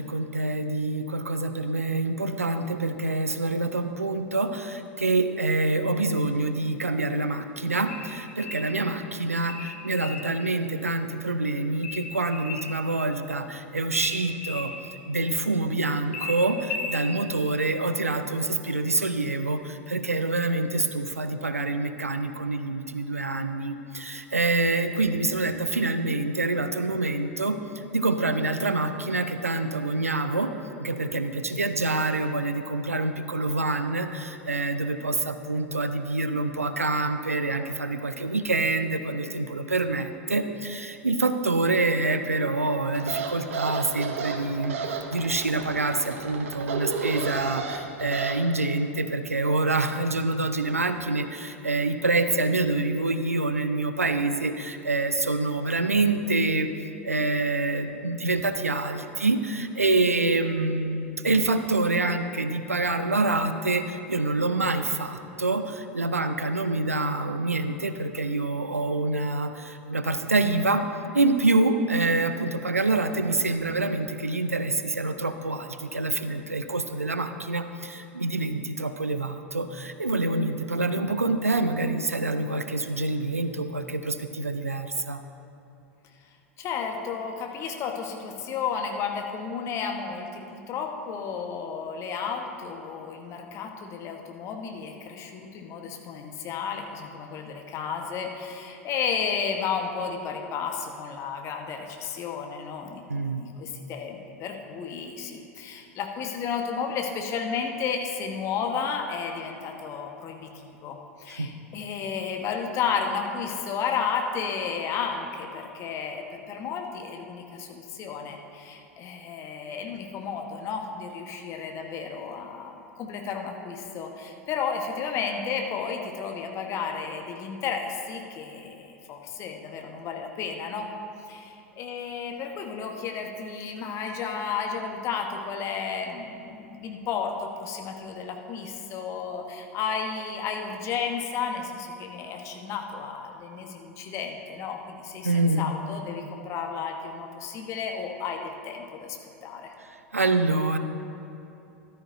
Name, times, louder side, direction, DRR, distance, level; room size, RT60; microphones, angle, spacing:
voice 1, 0.0-14.7 15.1-30.5 30.8-44.8 45.1-56.7 57.0-70.8 71.1-85.2 103.1-103.4 111.3-111.5 145.2-145.6 149.8-150.8, right 2 dB, 90° right, 9 dB, 0.5 m, -26 dB
sound 1, 7.9-8.7 9.5-10.3 11.8-12.7 13.9-14.7 16.1-17.0, left 4 dB, 65° left, 1.4 m, -34 dB
sound 2, 42.9-48.4, right 5 dB, 70° right, 0.9 m, -32 dB
voice 2, 86.6-130.9 131.3-149.7, left 6 dB, 40° left, 3 dB, 1.2 m, -33 dB
14.0 x 12.5 x 2.6 m, 2.8 s
figure-of-eight pair, 85°, 8 cm